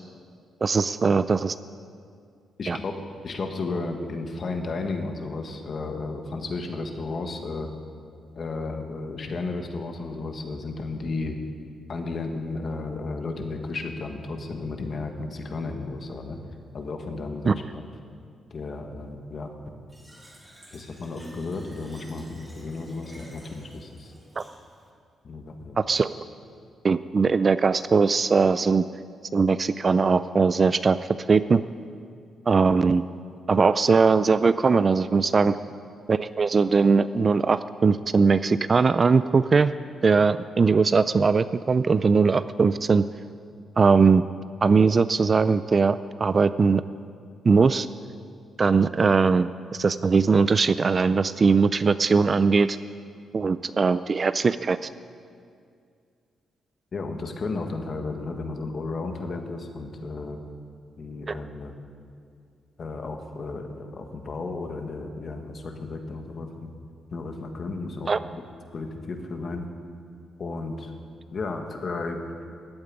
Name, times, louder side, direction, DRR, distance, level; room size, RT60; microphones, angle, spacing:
voice 1, 0.6-1.5 2.7-2.8 17.5-17.6 24.4-24.5 25.8-26.1 26.8-28.8 29.3-31.0 31.3-31.6 32.5-33.1 33.5-35.6 36.1-39.7 40.0-43.0 43.8-44.2 44.6-46.8 47.5-47.9 48.6-52.8 53.3-54.9 61.3-61.4 68.1-68.2, right 4 dB, 30° right, 14 dB, 0.3 m, -20 dB
voice 2, 2.6-2.9 3.2-7.7 8.3-11.4 11.9-16.4 16.7-17.8 18.5-19.5 20.7-24.1 25.2-25.8 56.9-60.4 61.0-61.7 62.8-66.7 67.1-68.4 68.7-69.7 70.4-70.9 71.3-72.5, left 3 dB, 40° left, 5 dB, 1.5 m, -33 dB
Fill (with liquid), 19.9-24.9, equal, 5° right, 2.1 m, -48 dB
15.0 x 8.9 x 9.7 m, 2.3 s
wide cardioid pair, 160°, 0 cm